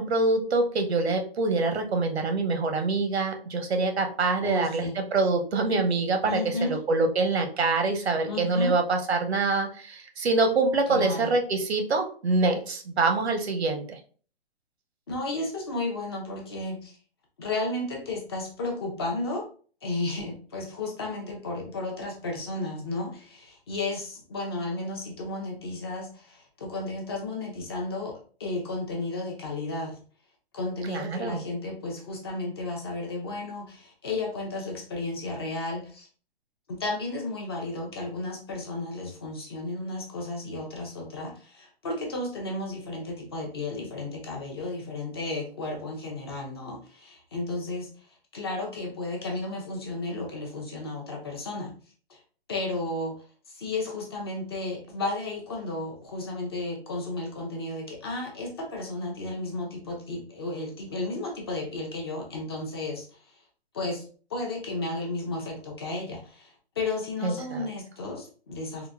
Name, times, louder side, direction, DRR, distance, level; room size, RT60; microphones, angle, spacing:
voice 1, 0.0-4.8 5.1-14.0 30.8-31.4 67.2-67.7, right 3 dB, 90° right, 5 dB, 0.8 m, -25 dB
voice 2, 4.4-5.0 6.2-6.8 8.3-8.8 10.9-11.3 15.1-16.9 17.4-19.5 19.8-30.0 30.5-36.1 36.7-48.1 48.3-51.7 52.1-52.2 52.5-53.2 53.5-63.2 63.7-64.0 64.3-68.9, left 2 dB, 25° left, 0 dB, 0.5 m, -33 dB
3.8 x 2.1 x 2.3 m, 0.41 s
hypercardioid pair, 155°, 31 cm